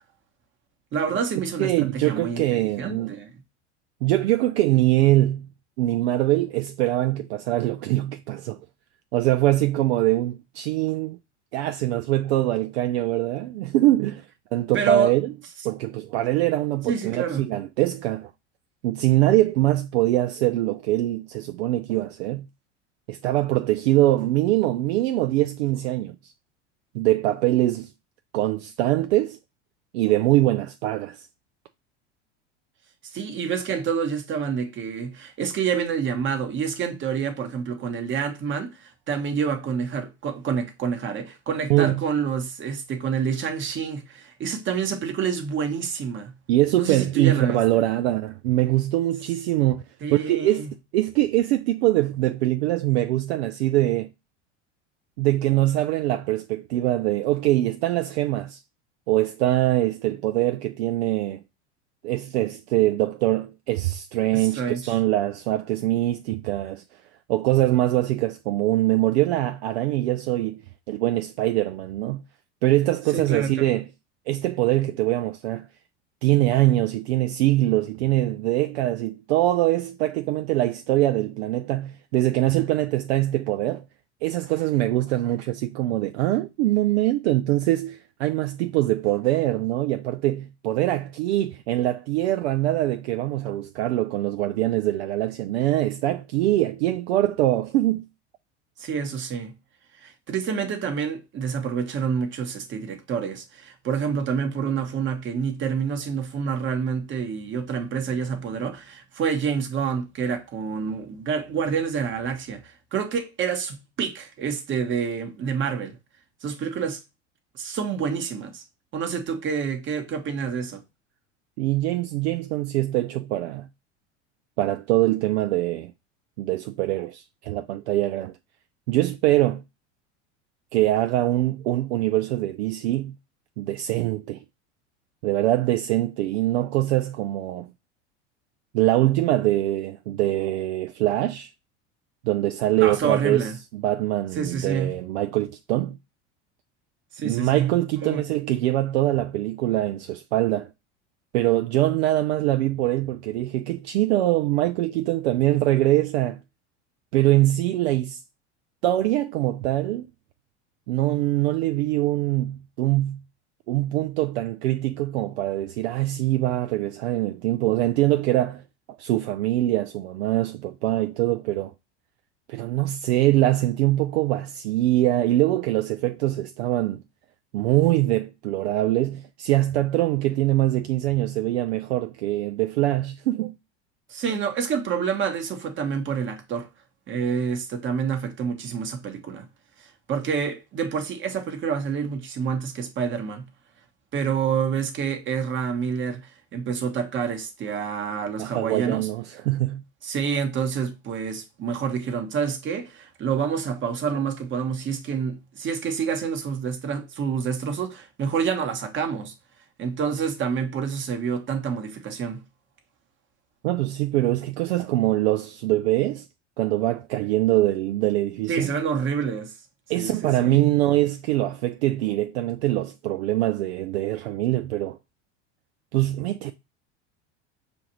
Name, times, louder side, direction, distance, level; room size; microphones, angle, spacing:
voice 1, 0.9-2.4 2.8-3.3 14.7-15.1 16.9-17.5 33.1-46.3 46.8-47.9 50.0-50.7 64.3-65.0 73.1-73.7 98.8-99.5 100.0-115.9 116.4-117.0 117.5-118.6 118.9-120.8 142.8-143.6 144.4-144.9 147.1-148.2 184.1-186.7 187.1-189.5 189.8-193.5 194.1-199.1 200.0-209.3 209.8-212.4 218.5-219.5 220.0-220.6, right 6 dB, 35° right, 1.1 m, -28 dB
voice 2, 1.6-3.2 4.0-5.5 5.8-8.6 9.1-11.2 11.5-14.2 14.5-15.3 15.6-18.3 18.8-22.5 23.1-26.3 26.9-27.9 28.3-29.4 29.9-31.3 41.7-42.0 46.5-49.8 50.1-50.7 50.9-54.1 55.2-58.6 59.1-61.4 62.0-66.8 67.3-70.6 70.9-72.2 72.6-73.8 74.3-75.7 76.2-83.8 84.2-98.1 121.6-123.7 124.6-125.9 126.4-128.3 128.9-129.6 130.7-133.1 133.6-134.4 135.2-137.7 138.7-141.5 142.2-146.0 147.2-150.7 151.3-156.4 157.1-158.2 158.8-160.0 160.9-163.2 163.7-168.6 169.0-171.7 172.5-177.0 177.5-183.6 198.4-199.8 213.6-216.3 216.6-218.7 219.9-225.0 225.9-226.5, right 16 dB, 65° right, 0.5 m, -23 dB
6.2 x 2.5 x 2.9 m
hypercardioid pair, 85°, 35 cm